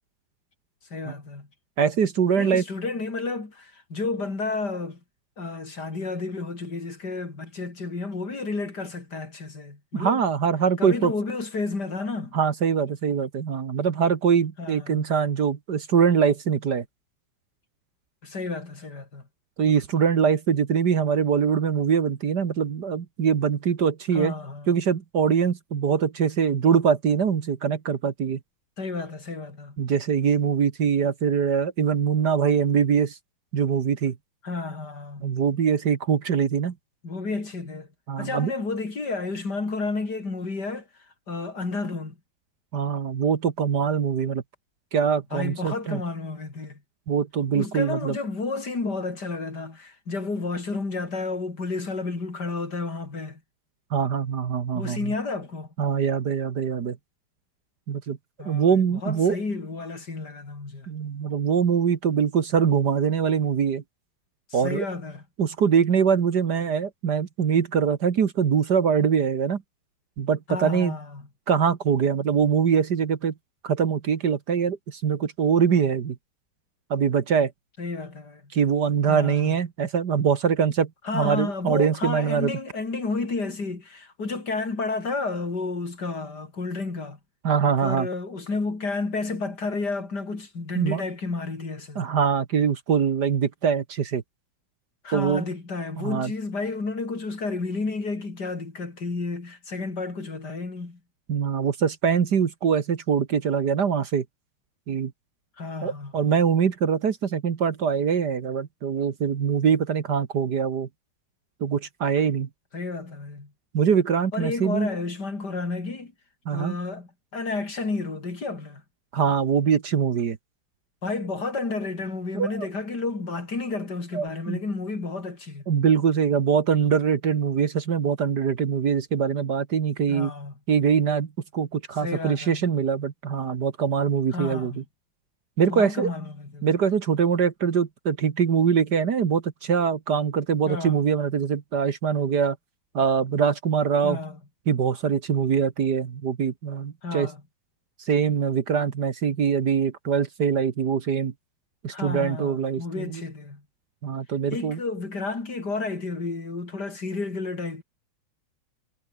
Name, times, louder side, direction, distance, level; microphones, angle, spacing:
voice 1, 0.9-1.5 2.4-5.0 5.4-10.3 10.8-12.4 14.6-15.0 18.2-19.2 24.1-24.7 28.8-29.8 34.4-35.3 37.0-37.9 38.2-40.8 41.3-42.1 45.3-46.8 47.5-53.4 54.7-55.7 58.4-60.9 64.5-65.2 70.5-71.2 77.8-78.4 79.1-79.6 81.0-87.2 87.8-92.1 95.0-101.0 105.6-106.1 112.7-113.5 114.3-116.1 116.5-118.8 121.0-125.7 130.1-130.5 132.0-132.6 134.3-134.8 135.7-136.8 140.7-141.0 144.0-144.4 147.0-147.4 151.9-153.6 154.5-157.8, left 3 dB, 50° left, 4.8 m, -31 dB
voice 2, 1.8-2.6 9.9-11.1 12.3-16.8 19.6-24.3 24.7-28.4 29.8-33.2 33.5-34.2 35.2-36.7 38.1-38.5 42.7-44.4 44.9-46.0 47.1-48.2 53.9-55.1 55.8-57.0 57.9-58.2 58.5-59.4 60.9-63.8 64.5-64.9 65.4-69.6 70.2-70.9 71.5-73.3 73.6-76.2 76.9-77.5 78.5-82.5 87.4-88.1 90.8-91.0 92.0-94.2 95.1-95.5 96.0-96.3 101.3-104.2 104.9-105.1 105.8-110.9 111.6-112.5 113.7-114.9 116.5-116.8 119.1-120.4 122.3-122.7 124.1-124.6 125.7-130.3 130.7-134.8 135.6-136.1 136.6-142.6 142.9-144.2 144.7-147.3 148.0-151.3 151.8-153.2 154.0-154.8, right 7 dB, 55° right, 1.9 m, -23 dB
omnidirectional pair, 2.3 m